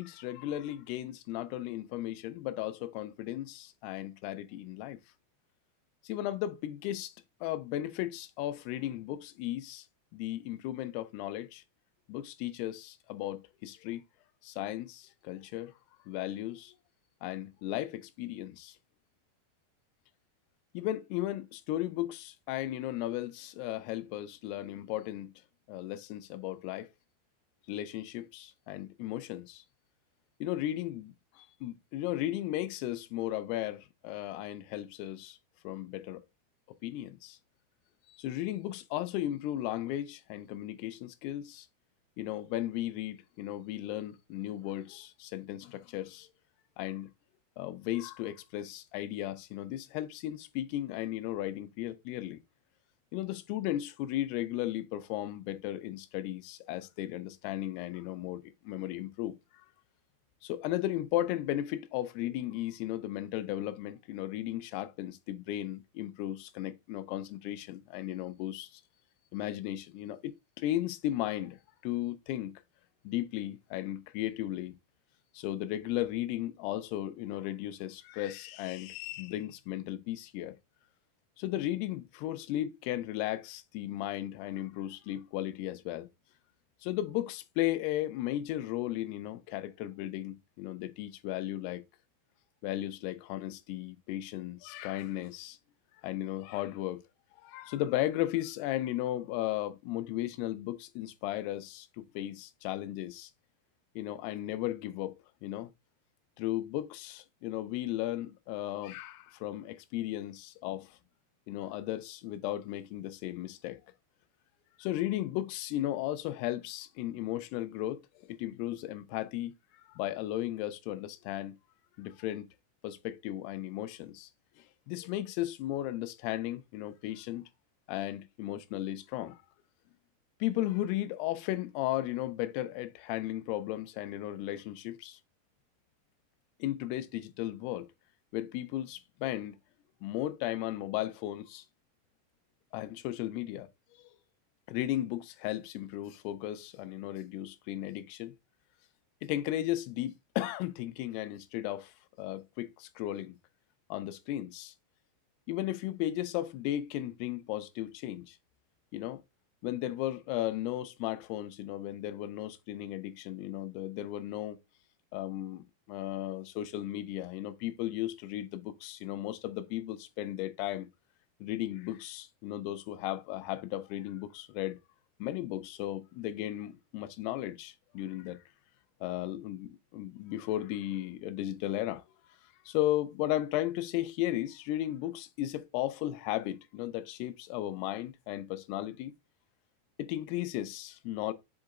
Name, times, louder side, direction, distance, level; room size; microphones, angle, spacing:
voice 1, 0.0-5.0 6.0-7.1 7.4-9.9 10.1-11.6 12.1-14.0 14.4-15.7 16.1-16.8 17.2-18.8 20.7-25.3 25.7-26.9 27.7-29.6 30.4-35.4 35.6-36.3 36.8-37.4 38.1-41.7 42.2-46.3 46.8-47.1 47.6-52.4 53.1-59.4 60.4-68.8 69.3-72.6 73.0-74.8 75.3-80.6 81.4-86.1 86.8-91.8 92.6-95.6 96.0-97.0 97.4-103.3 104.0-105.7 106.4-111.0 111.5-113.8 114.8-121.6 122.0-122.5 122.8-124.3 124.9-127.4 127.9-129.4 130.4-135.2 136.6-137.9 138.3-139.6 140.0-141.6 142.7-143.7 144.0-144.2 144.7-148.3 149.2-153.4 153.9-154.7 155.5-158.4 158.9-159.2 159.6-164.6 165.1-170.9 171.4-174.8 175.2-178.4 179.0-182.0 182.7-189.1 190.0-191.3, left 14 dB, 85° left, 2.6 m, -35 dB
5.4 x 4.7 x 3.7 m
omnidirectional pair, 4.7 m